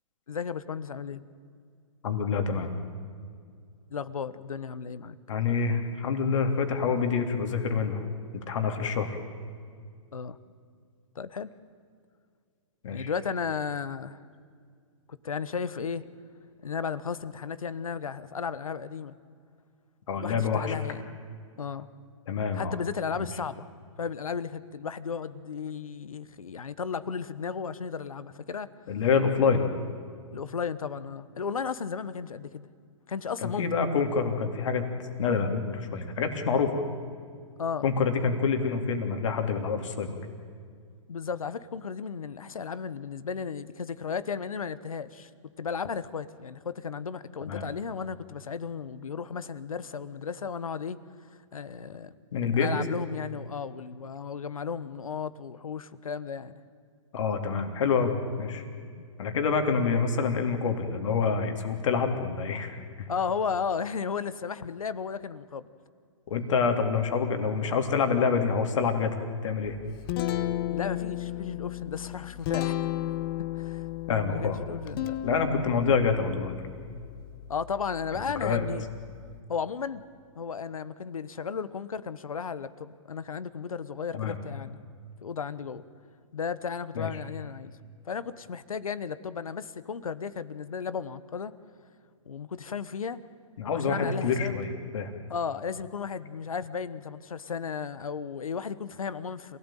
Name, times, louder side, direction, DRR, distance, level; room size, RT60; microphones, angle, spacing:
voice 1, 0.3-1.2 3.9-5.2 10.1-10.4 11.1-11.5 12.9-14.2 15.2-16.1 16.6-19.1 20.2-21.1 21.6-21.9 22.5-23.7 24.0-28.7 30.3-32.7 33.1-33.8 37.6-37.9 41.1-45.3 45.6-52.1 52.5-56.6 59.0-59.1 63.1-65.6 70.7-72.7 73.5-73.9 74.3-75.2 77.5-78.9 79.5-80.0 80.4-84.8 85.2-85.8 86.3-87.8 88.0-91.5 92.2-93.2 93.7-94.6 95.3-99.6, left 6 dB, 90° left, 15 dB, 1.2 m, -34 dB
voice 2, 2.0-2.7 5.3-8.1 8.3-9.2 12.8-13.1 20.1-20.7 22.3-22.7 23.1-23.2 28.9-29.7 33.4-34.9 35.2-36.8 37.8-40.2 47.5-47.7 52.3-52.7 57.1-58.6 59.2-63.1 66.3-69.8 74.1-74.6 75.2-76.5 78.4-78.7 84.1-84.4 86.9-87.1 93.6-95.1, left 5 dB, 65° left, 5 dB, 3.3 m, -27 dB
Guitar, 69.6-79.4, left 14 dB, 45° left, 1.1 m, -34 dB
27.0 x 17.5 x 9.1 m, 2.2 s
hypercardioid pair, 135°, 17 cm